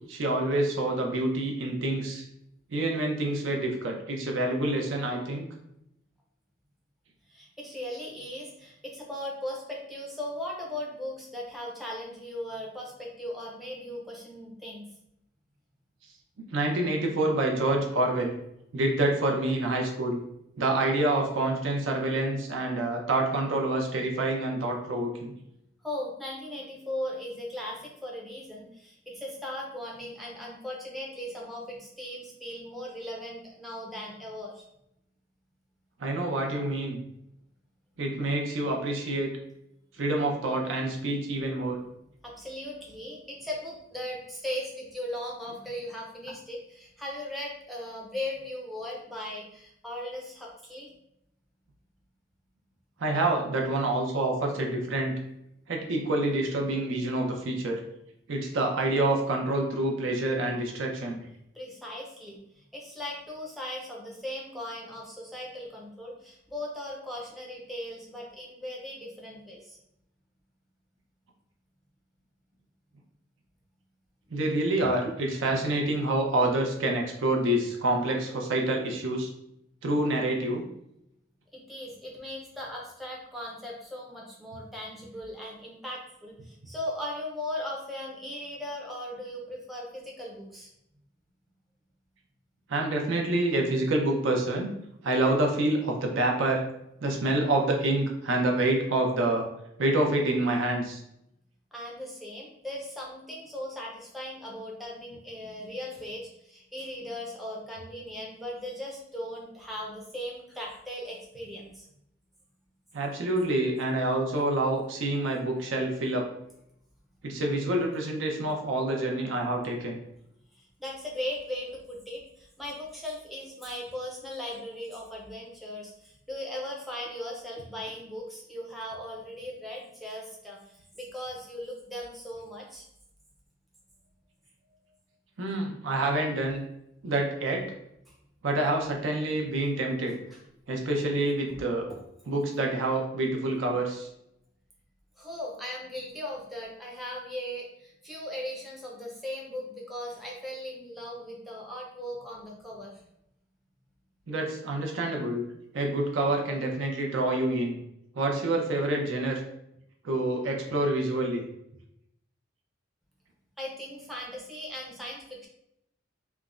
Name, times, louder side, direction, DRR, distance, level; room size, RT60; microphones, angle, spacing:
voice 1, 0.1-2.2 2.7-5.5 16.4-18.3 18.7-20.2 20.6-25.3 36.0-37.0 38.0-39.3 40.0-41.8 53.0-55.1 55.7-57.8 58.3-61.2 74.3-79.3 79.8-80.6 92.7-94.7 95.0-96.6 97.0-99.5 99.8-101.0 112.9-116.2 117.2-120.0 135.4-136.6 137.0-137.6 138.4-140.1 140.7-141.9 142.3-144.1 154.3-155.4 155.7-157.8 158.1-159.4 160.0-161.4, right 2 dB, 80° right, 1 dB, 0.5 m, -27 dB
voice 2, 7.3-14.9 25.8-34.6 42.2-50.9 61.5-69.8 81.5-90.7 101.7-111.9 120.6-132.9 138.1-138.2 140.3-140.4 141.5-141.6 141.9-142.0 145.2-152.9 163.6-165.5, left 1 dB, ahead, -3 dB, 0.4 m, -38 dB
3.2 x 2.0 x 2.4 m, 0.79 s
head